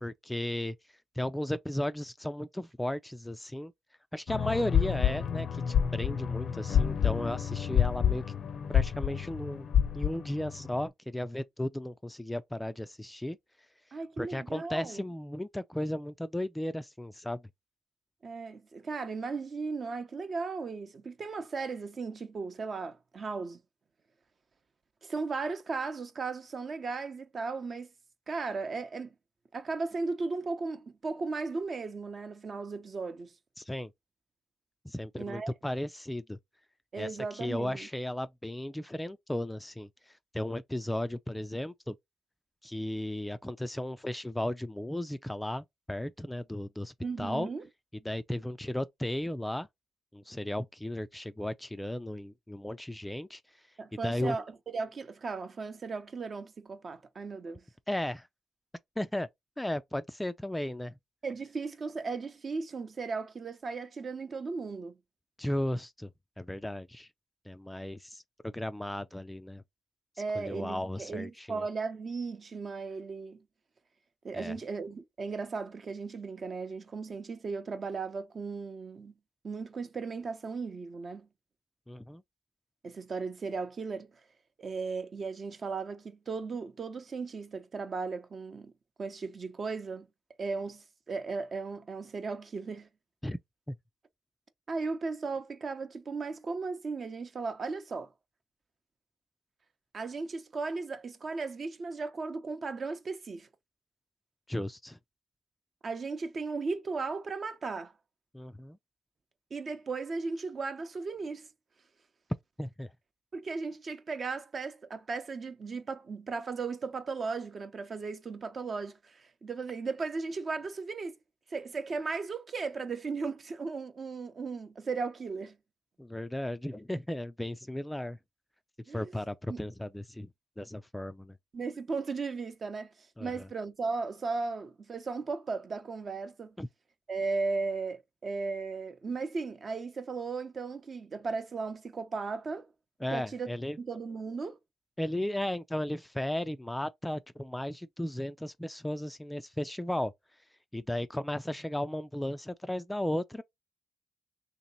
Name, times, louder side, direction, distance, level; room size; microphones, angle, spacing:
voice 1, 0.0-0.8 1.2-3.7 4.1-8.2 8.7-9.7 9.9-13.4 14.2-17.4 33.6-33.9 34.8-36.4 37.0-42.0 42.6-47.5 48.0-49.7 50.1-53.4 54.0-54.4 57.9-58.3 59.0-59.3 59.6-61.0 65.4-66.1 66.4-67.1 67.5-69.6 70.4-71.7 74.3-74.6 81.9-82.2 93.2-93.4 104.5-105.0 108.3-108.8 112.6-112.9 126.0-128.2 128.9-130.3 130.6-131.4 133.2-133.5 136.6-136.7 143.0-143.8 145.0-150.1 150.7-153.4, left 1 dB, 10° left, 0.3 m, -35 dB
sound 1, 4.3-10.8, left 8 dB, 65° left, 0.6 m, -28 dB
voice 2, 13.9-15.0 18.2-23.6 25.0-27.9 28.3-29.1 29.5-33.3 35.2-35.5 36.9-37.9 47.0-47.6 53.8-57.6 61.2-65.0 70.2-73.4 74.2-79.1 79.4-81.3 82.8-84.1 84.6-88.7 89.0-90.1 90.4-92.9 94.7-98.1 99.9-103.5 105.8-107.9 109.5-111.5 113.3-121.2 121.5-125.6 128.9-129.1 129.5-129.6 131.5-132.9 133.2-136.5 137.1-142.7 143.1-143.5 143.8-144.6, right 4 dB, 45° right, 0.7 m, -36 dB
3.0 x 2.9 x 3.9 m
cardioid pair, 90°, 0 cm